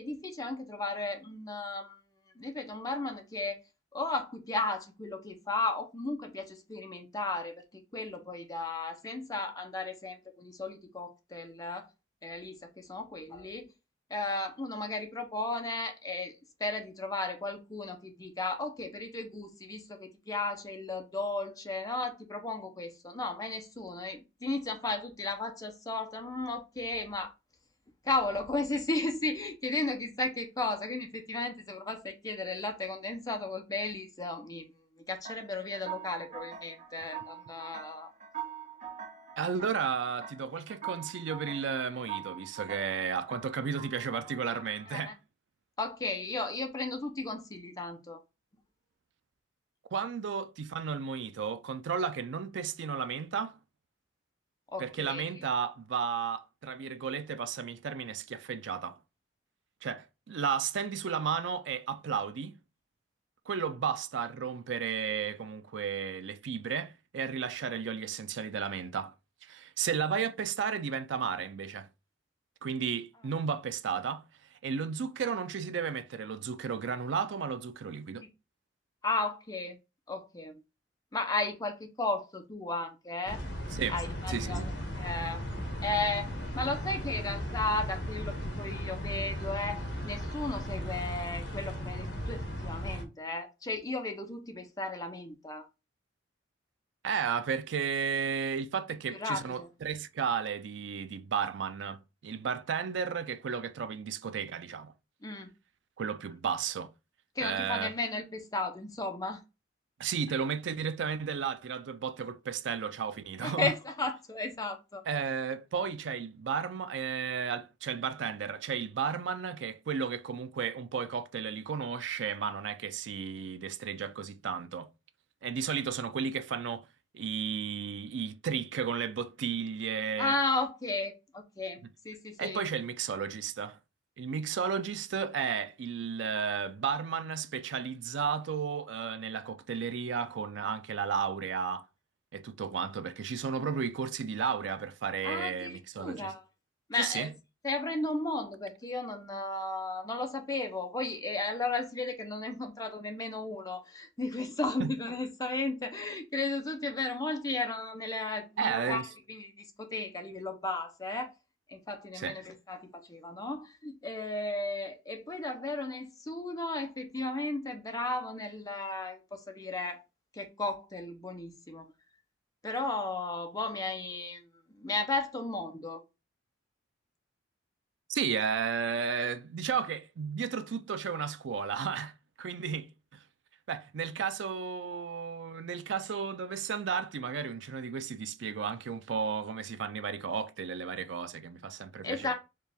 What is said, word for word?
È difficile anche trovare un, um, ripeto, un barman che o a cui piace quello che fa o comunque piace sperimentare, perché quello poi dà, senza andare sempre con i soliti cocktail, eh, Lisa, che sono quelli, eh, uno magari propone e spera di trovare qualcuno che dica, ok, per i tuoi gusti, visto che ti piace il dolce, no, ti propongo questo. No, mai nessuno. E ti iniziano a fare tutti la faccia assorta, "Mm, ok, ma cavolo, come se stessi chiedendo chissà che cosa." Quindi effettivamente se provassi a chiedere il latte condensato col Baileys mi, mi caccerebbero via dal locale probabilmente. eh, non, Allora ti do qualche consiglio per il mojito, visto che a quanto ho capito ti piace eh. particolarmente. Ok, io, io prendo tutti i consigli tanto. Quando ti fanno il mojito, controlla che non pestino la menta, Ok, perché la menta va, tra virgolette, passami il termine, schiaffeggiata. Cioè, la stendi sulla mano e applaudi, quello basta a rompere comunque le fibre e a rilasciare gli oli essenziali della menta. Se la vai a pestare diventa amara invece, quindi non va pestata. E lo zucchero non ci si deve mettere lo zucchero granulato, ma lo zucchero liquido. ah, ok, ok. Ma hai qualche corso tu anche, eh? Sì, Hai, sì, sì, immagino. sì. Eh, eh, ma lo sai che in realtà da quello che poi io vedo, eh, nessuno segue quello che mi hai detto tu effettivamente, eh? Cioè io vedo tutti pestare la menta, Eh, perché il fatto è più che ci sono rapido. tre scale di, di barman. Il bartender, che è quello che trovi in discoteca, diciamo, Mm. quello più basso. Che non ti fa Eh, nemmeno il pestato, insomma. sì, te lo mette direttamente là, tira due botte col pestello, ciao, finito. Esatto, esatto. Eh, poi c'è il barma- eh, al- c'è il bartender, c'è il barman che è quello che comunque un po' i cocktail li conosce, ma non è che si destreggia così tanto. E di solito sono quelli che fanno i, i trick con le bottiglie. Ah, ok, ok. Sì, sì, E poi sì. c'è il mixologist. Il mixologist è il eh, barman specializzato eh, nella coctelleria con anche la laurea e tutto quanto, perché ci sono proprio i corsi di laurea per Ah, fare mixologist. addirittura. Sì, Ma eh, sì. stai aprendo un mondo perché io non, eh, non lo sapevo. Poi eh, allora si vede che non ho incontrato nemmeno uno di quest'ambito, onestamente. Credo tutti, è vero, molti erano nelle- nei Eh, locali, quindi di discoteca a livello base, eh, e infatti sì. nemmeno i pescati facevano. Eh, e poi davvero nessuno effettivamente è bravo nel, posso dire, che cocktail buonissimo. Però, boh, mi hai, mi hai aperto un mondo. Sì, eh, diciamo che dietro tutto c'è una scuola, quindi beh, nel caso, nel caso dovesse andarti, magari un giorno di questi ti spiego anche un po' come si fanno i vari cocktail e le varie cose, che mi fa sempre Esatto, piacere.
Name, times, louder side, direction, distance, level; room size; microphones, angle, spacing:
voice 1, 0.0-2.0 2.4-3.6 3.9-7.5 7.9-11.9 12.2-13.7 14.1-16.3 16.6-27.3 28.0-34.7 35.1-38.1 44.9-45.1 45.8-48.2 54.7-55.3 78.2-78.3 79.0-79.8 80.1-80.6 81.1-83.4 83.9-84.6 84.9-85.4 85.8-95.7 99.1-99.7 105.2-105.5 107.4-109.4 113.4-115.0 130.2-131.8 132.0-132.6 145.2-146.4 146.9-147.3 147.6-161.3 161.7-170.0 170.3-171.9 172.6-174.5 174.8-176.0 192.0-192.3, left 2 dB, 20° left, 0.7 m, -35 dB
sound 1, 35.2-45.2, right 9 dB, 40° right, 0.8 m, -44 dB
voice 2, 39.4-45.1 49.9-53.5 54.8-59.0 59.8-62.6 63.5-69.1 69.4-71.9 72.6-74.2 74.6-78.2 83.7-84.0 84.3-84.7 97.0-104.9 106.0-106.9 107.4-107.9 110.0-113.7 115.1-124.9 125.4-126.8 127.1-130.3 132.4-133.8 134.2-141.9 142.3-146.3 147.0-147.3 154.8-154.9 158.6-159.1 162.1-162.4 178.1-182.1 182.4-182.9 183.7-192.3, right 6 dB, 75° right, 0.4 m, -33 dB
sound 2, 83.3-93.0, equal, 70° left, 1.2 m, -36 dB
4.5 x 2.4 x 3.4 m
head